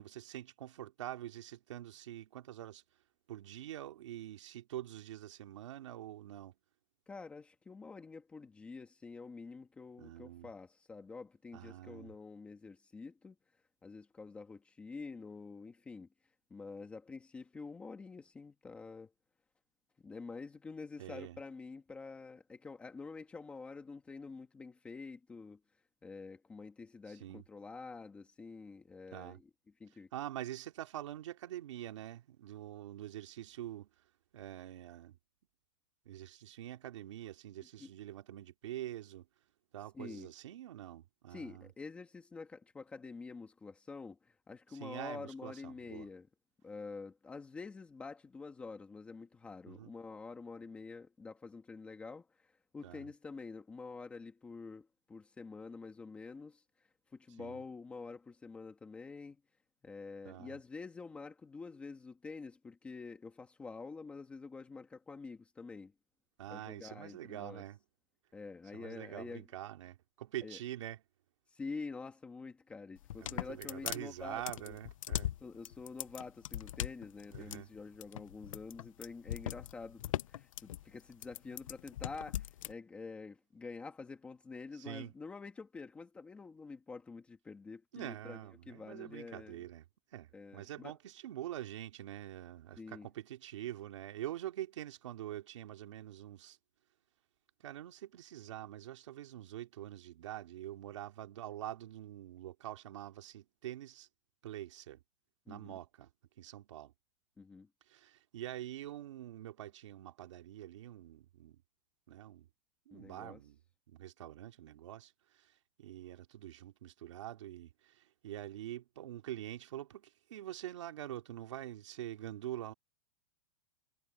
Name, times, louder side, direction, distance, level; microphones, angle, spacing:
voice 1, 0.0-2.8 3.3-6.5 10.0-10.5 11.5-12.1 21.0-21.4 27.1-27.4 29.1-29.4 30.1-33.9 34.3-35.2 36.0-39.3 39.7-41.7 44.7-46.1 49.7-49.9 52.8-53.1 57.4-57.6 60.2-60.6 66.4-67.8 68.7-71.0 73.2-75.3 77.3-77.7 84.8-85.1 87.9-89.8 90.1-96.6 97.6-104.1 104.4-105.0 105.5-106.1 106.4-106.9 107.9-111.6 112.1-112.5 112.9-113.6 113.9-115.5 115.8-122.7, right 13 dB, 55° right, 2.9 m, -45 dB
voice 2, 7.1-13.3 13.8-16.1 16.5-19.1 20.0-25.6 26.0-29.5 29.8-30.1 37.8-37.9 39.9-40.3 41.3-46.3 46.6-56.6 57.1-59.4 59.8-65.9 66.5-67.6 68.3-69.5 70.4-70.6 71.5-74.8 75.4-89.7 90.3-90.9 92.8-93.1 105.5-105.7 107.4-107.7 112.9-113.4, left 4 dB, 5° left, 1.6 m, -48 dB
sound 1, 73.0-82.7, left 12 dB, 65° left, 0.4 m, -40 dB
supercardioid pair, 180°, 19 cm